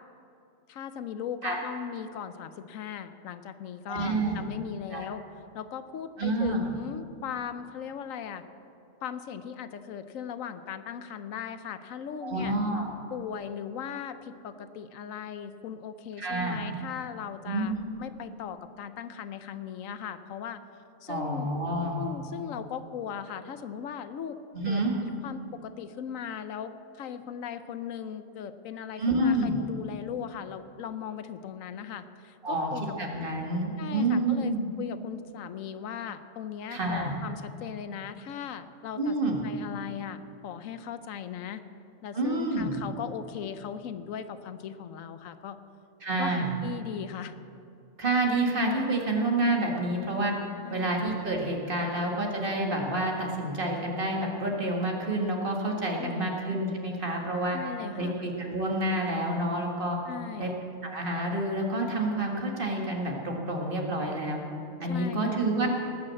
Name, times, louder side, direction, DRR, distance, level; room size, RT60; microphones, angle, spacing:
voice 1, 0.7-5.2 5.5-8.4 9.0-12.5 13.1-17.7 18.0-20.6 21.0-21.5 21.9-24.4 24.7-32.8 33.8-41.6 42.0-45.6 46.2-47.3 50.6-51.0 56.0-56.3 57.5-58.1 60.1-60.6 64.9-65.3, left 8 dB, 80° left, 11 dB, 1.1 m, -38 dB
voice 2, 3.9-4.4 4.9-5.1 6.2-6.6 12.2-12.9 16.2-16.6 17.5-17.8 21.1-22.1 24.5-24.9 29.0-29.6 32.4-32.7 33.0-34.7 36.7-37.1 39.0-39.4 42.1-42.7 46.0-46.5 48.0-50.3 50.7-57.6 58.0-60.0 60.4-60.5 60.8-64.4 64.8-65.7, right 2 dB, 40° right, 0 dB, 1.9 m, -28 dB
19.0 x 6.4 x 7.5 m, 2.7 s
omnidirectional pair, 1.4 m